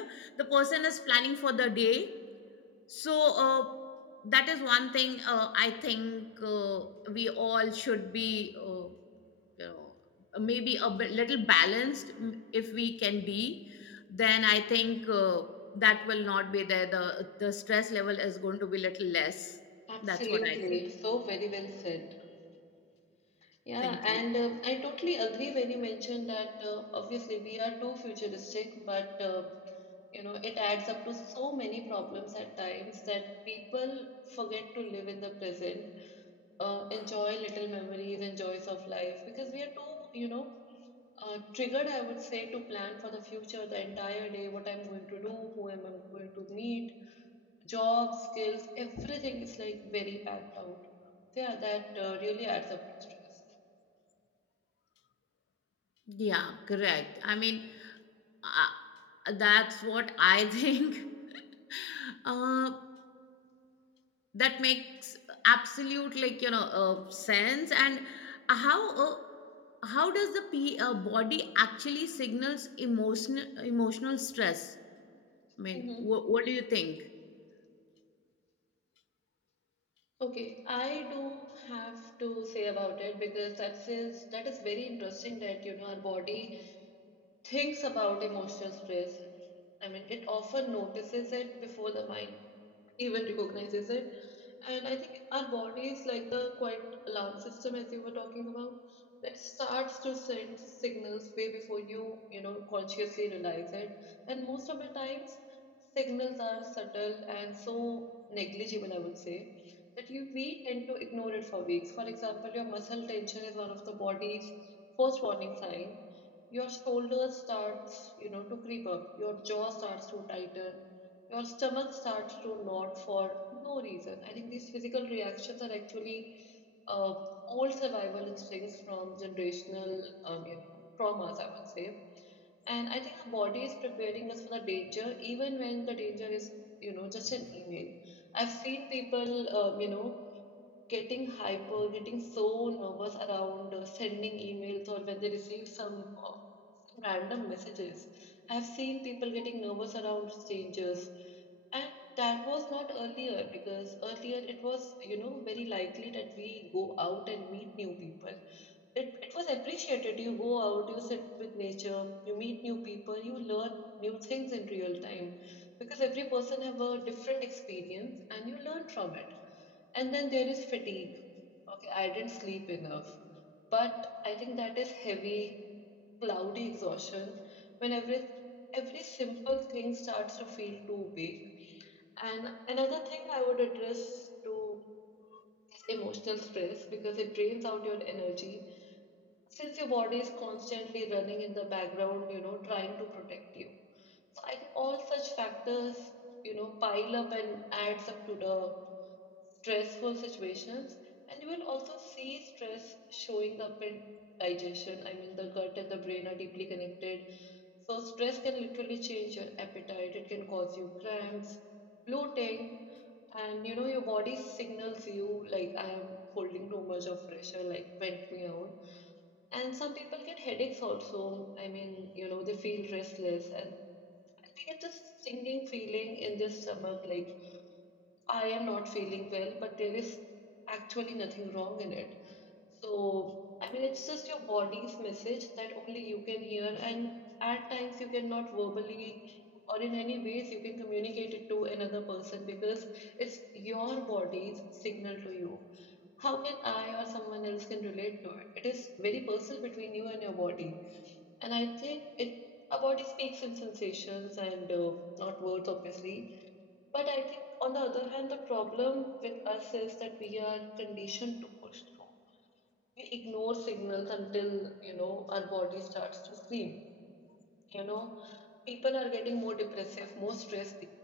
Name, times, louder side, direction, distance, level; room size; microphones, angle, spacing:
voice 1, 0.0-2.1 2.9-3.8 4.2-8.9 9.6-9.9 10.3-19.5 20.0-20.8 23.8-24.2 49.0-49.1 56.1-58.0 58.4-58.8 59.2-61.1 61.7-62.8 64.3-69.3 69.8-74.7 75.6-77.0, left 7 dB, 80° left, 0.3 m, -30 dB
voice 2, 19.9-22.1 23.7-29.5 30.1-36.2 36.6-40.5 41.2-46.8 47.6-50.8 51.4-52.8 75.7-76.1 80.2-86.7 87.4-89.2 89.8-92.3 93.0-98.7 99.2-105.3 106.0-109.5 110.0-114.5 115.0-115.9 116.5-120.8 121.3-126.6 126.9-127.2 127.5-130.6 131.0-131.9 132.7-136.5 136.8-140.2 140.9-146.4 146.9-151.4 151.7-169.3 169.9-171.1 171.7-173.1 173.7-173.9 174.2-175.5 176.2-178.2 178.7-184.8 185.7-188.6 189.5-193.7 194.4-196.1 196.4-198.7 199.6-200.9 201.3-204.0 204.4-207.6 207.9-211.6 212.1-212.8 213.3-219.1 219.5-223.8 224.6-227.5 228.3-230.2 230.7-232.4 232.8-233.3 233.6-237.1 237.4-239.4 239.7-245.9 246.2-251.2 251.4-252.3 252.7-256.2 256.9-261.3 261.6-261.8 263.0-266.7 267.7-268.4 268.7-270.8, left 2 dB, 35° left, 0.7 m, -37 dB
23.5 x 8.1 x 3.8 m
head